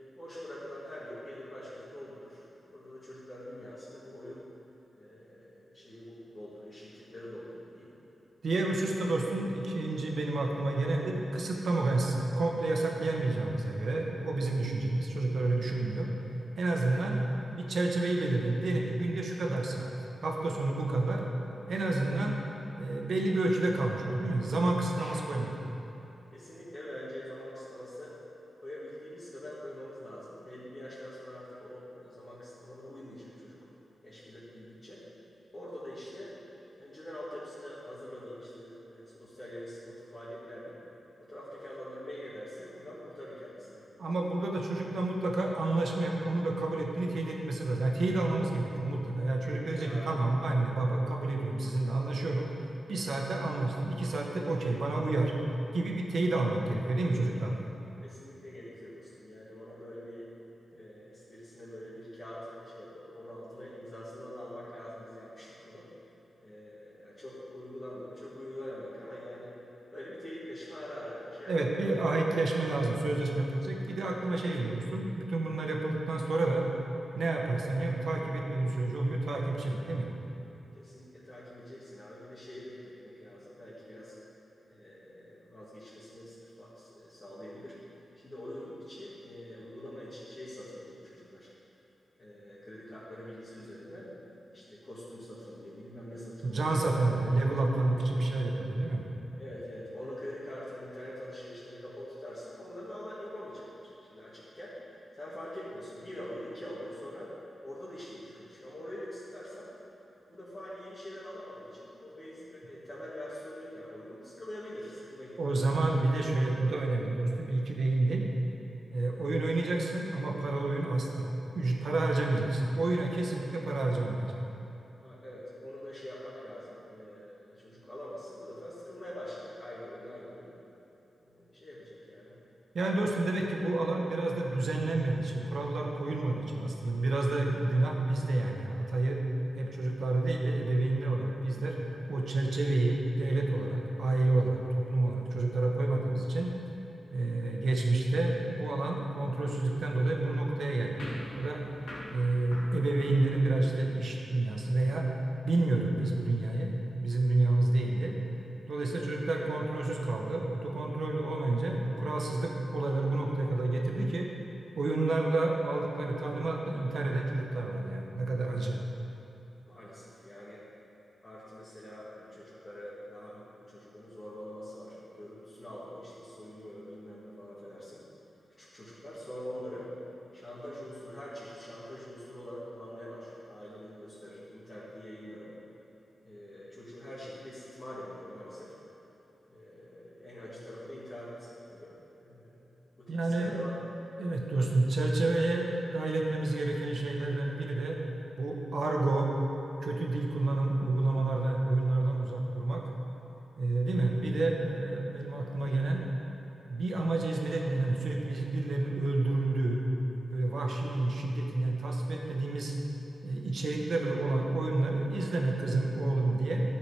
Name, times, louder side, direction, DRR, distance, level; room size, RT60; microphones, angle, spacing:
voice 1, 0.2-4.4 4.9-7.9 21.9-22.1 25.0-25.1 26.3-28.1 28.6-33.6 34.0-35.0 35.5-36.3 36.8-40.8 41.2-43.8 49.4-50.1 52.9-53.1 58.0-60.3 60.7-65.9 66.4-69.6 69.9-71.9 80.8-84.1 84.7-87.8 88.2-91.5 92.2-94.1 94.5-96.8 99.4-104.8 105.2-107.3 107.6-109.7 110.3-115.7 119.0-119.3 125.0-130.5 131.2-132.4 151.9-152.0 158.8-159.2 159.5-159.6 169.7-170.7 171.2-178.0 178.6-179.9 180.3-185.5 186.2-188.8 189.5-192.6 193.0-193.7 204.0-204.3, equal, 35° left, -10 dB, 2.1 m, -45 dB
voice 2, 8.4-16.1 16.6-17.2 17.5-19.9 20.2-21.3 21.7-22.4 22.8-25.5 44.0-52.5 52.9-55.3 55.7-57.7 71.5-76.7 77.1-80.1 96.4-99.0 115.4-118.2 118.9-124.4 132.7-139.2 139.6-141.8 142.1-146.5 147.1-151.1 151.3-151.6 152.1-155.1 155.4-158.2 158.7-164.3 164.8-168.8 193.1-193.5 194.2-198.0 198.4-199.3 199.8-202.8 203.6-206.0 206.6-209.8 210.3-212.7 213.2-216.6, right 2 dB, 70° right, 0 dB, 1.2 m, -29 dB
sound 1, 151.0-153.9, left 1 dB, 85° left, 2.1 m, -44 dB
12.0 x 6.1 x 4.9 m, 2.9 s
wide cardioid pair, 105°, 0 cm